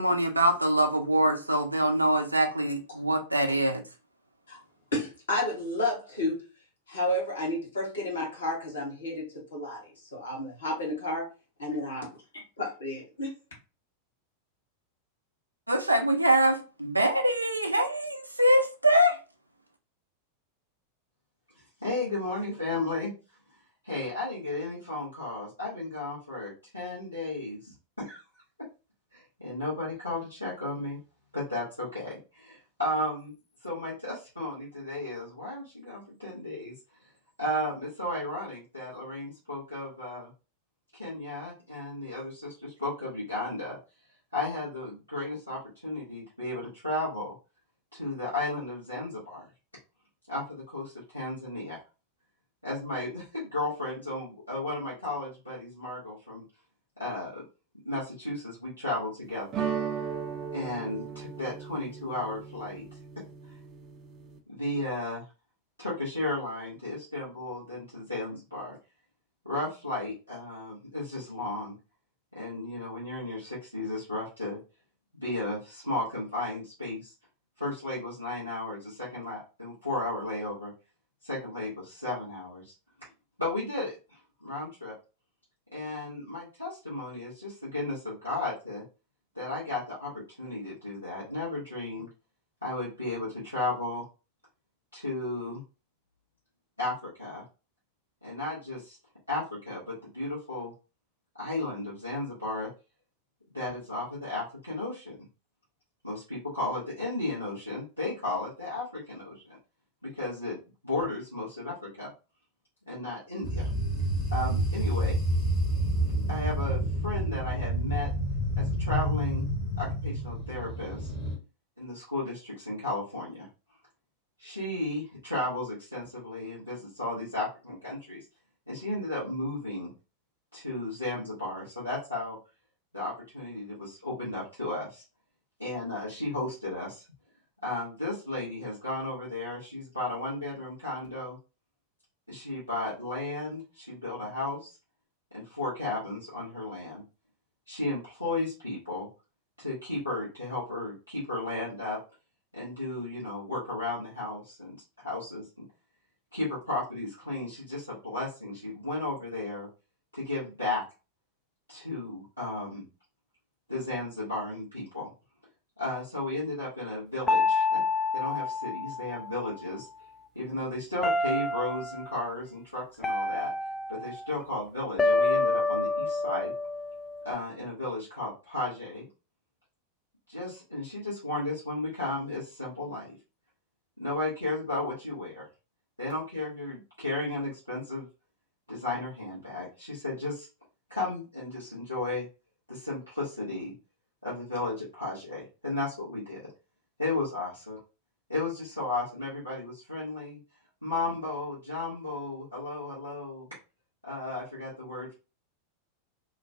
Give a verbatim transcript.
testimony about the Love Award so they'll know exactly what that is. I would love to. However, I need to first get in my car because I'm headed to Pilates. So I'm going to hop in the car and then I'll pop it in. Looks like we have Betty. Hey, sister. Hey, good morning, family. Hey, I didn't get any phone calls. I've been gone for ten days. And nobody called to check on me, but that's okay. Um, so my testimony today is, why was she gone for ten days? Um, it's so ironic that Lorraine spoke of uh, Kenya and the other sister spoke of Uganda. I had the greatest opportunity to be able to travel to the island of Zanzibar off of the coast of Tanzania. As my girlfriend, so uh, one of my college buddies, Margot from uh, Massachusetts, we traveled together and took that twenty-two hour flight via Turkish Airline to Istanbul, then to Zanzibar. Rough flight. Um, it's just long. And, you know, when you're in your sixties, it's rough to be in a small confined space. First leg was nine hours, the second lap, four hour layover. Second leg was seven hours. But we did it, round trip. And my testimony is just the goodness of God to, that I got the opportunity to do that. Never dreamed I would be able to travel to Africa. And not just Africa, but the beautiful island of Zanzibar that is off of the African Ocean. Most people call it the Indian Ocean. They call it the African Ocean because it borders most of Africa and not India. Um, anyway, I have a friend that I had met as a traveling occupational therapist in the school districts in California. She travels extensively and visits all these African countries, and she ended up moving to Zanzibar. So that's how the opportunity was opened up to us. And uh, she hosted us. Um, this lady has gone over there. She's bought a one-bedroom condo. She bought land. She built a house and four cabins on her land. She employs people to keep her, to help her keep her land up and do, you know, work around the house and houses and keep her properties clean. She's just a blessing. She went over there to give back to um, the Zanzibaran people. Uh, so we ended up in a village. They don't have cities, they have villages, even though they still have paved roads and cars and trucks and all that, but they're still called village. And we ended up on the east side uh, in a village called Paje. Just, and she just warned us, when we come, it's simple life. Nobody cares about what you wear. They don't care if you're carrying an expensive designer handbag. She said, just come and just enjoy the simplicity of the village at Paje. And that's what we did. It was awesome. It was just so awesome. Everybody was friendly. Mambo, jumbo, hello, hello. Uh, I forgot the word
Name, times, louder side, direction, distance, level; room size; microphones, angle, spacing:
voice 1, 0.0-3.8 15.7-19.2, right 1 dB, 85° right, 0.4 m, -24 dB
voice 2, 4.9-6.4 6.9-9.3 9.5-9.8 10.1-11.2 11.6-12.1 12.6-13.3, left 1 dB, 70° left, 1.3 m, -31 dB
voice 3, 21.8-23.1 23.8-28.2 29.1-31.0 31.3-33.3 33.6-36.7 37.4-40.3 40.9-43.8 44.3-47.3 47.9-49.4 50.3-51.8 52.6-56.4 57.0-57.4 57.8-59.5 60.5-62.8 64.5-65.2 65.8-68.8 69.4-71.7 72.3-74.6 75.2-77.1 77.6-80.7 81.2-82.7 83.0-83.1 83.4-84.9 85.7-88.8 89.3-90.1 90.4-92.1 92.6-94.0 94.9-95.6 96.8-97.4 98.2-99.0 99.3-100.7 101.4-102.7 103.5-105.2 106.0-109.6 110.0-110.6 110.8-112.1 112.9-113.7 114.3-115.2 116.3-118.1 118.6-119.4 119.8-121.1 121.8-123.5 124.4-128.2 128.7-129.9 130.5-132.4 132.9-135.0 135.6-137.0 137.6-141.4 142.3-144.7 145.3-147.0 147.7-149.1 149.6-152.0 152.5-155.5 156.3-159.7 160.1-160.8 161.7-162.8 163.7-165.1 165.8-167.8 168.1-169.9 170.3-173.5 173.9-176.5 177.2-179.1 180.3-183.1 184.0-185.4 186.0-188.0 188.7-190.5 190.9-192.2 192.7-193.7 194.2-196.5 197.0-197.8 198.3-200.4 200.8-203.5 204.0-205.1, left 2 dB, 90° left, 1.1 m, -34 dB
sound 1, 59.5-64.4, right 7 dB, 30° right, 0.6 m, -36 dB
sound 2, 113.4-121.4, equal, 35° left, 1.0 m, -29 dB
sound 3, 167.3-169.6 171.0-172.0 173.0-174.3 175.0-177.4, left 3 dB, 15° left, 0.3 m, -28 dB
2.9 x 2.2 x 2.6 m
figure-of-eight pair, 90°, 0 cm